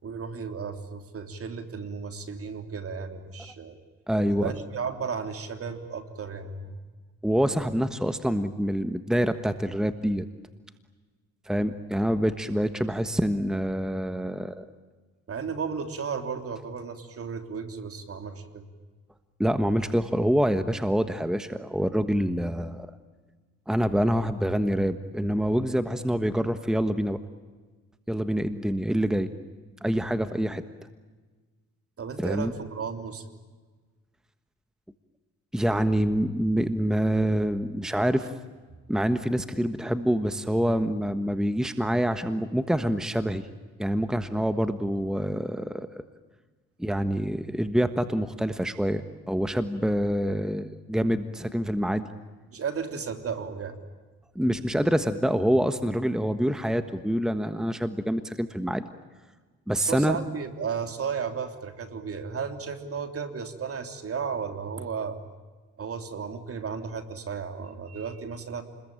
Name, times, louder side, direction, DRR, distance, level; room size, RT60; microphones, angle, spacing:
voice 1, 0.0-3.8 4.3-6.8 15.3-18.6 32.0-33.2 52.5-53.8 59.8-65.2 65.8-68.6, right 6 dB, 50° right, 7 dB, 3.4 m, -34 dB
voice 2, 4.1-4.5 7.2-10.2 11.5-14.6 19.4-22.9 23.7-27.2 28.1-29.3 29.8-30.6 32.2-32.5 35.5-38.3 38.9-43.5 43.8-46.0 46.8-52.1 54.3-58.8 59.7-60.2, equal, ahead, 10 dB, 1.3 m, -26 dB
30.0 x 21.5 x 9.0 m, 1.4 s
cardioid pair, 90°, 30 cm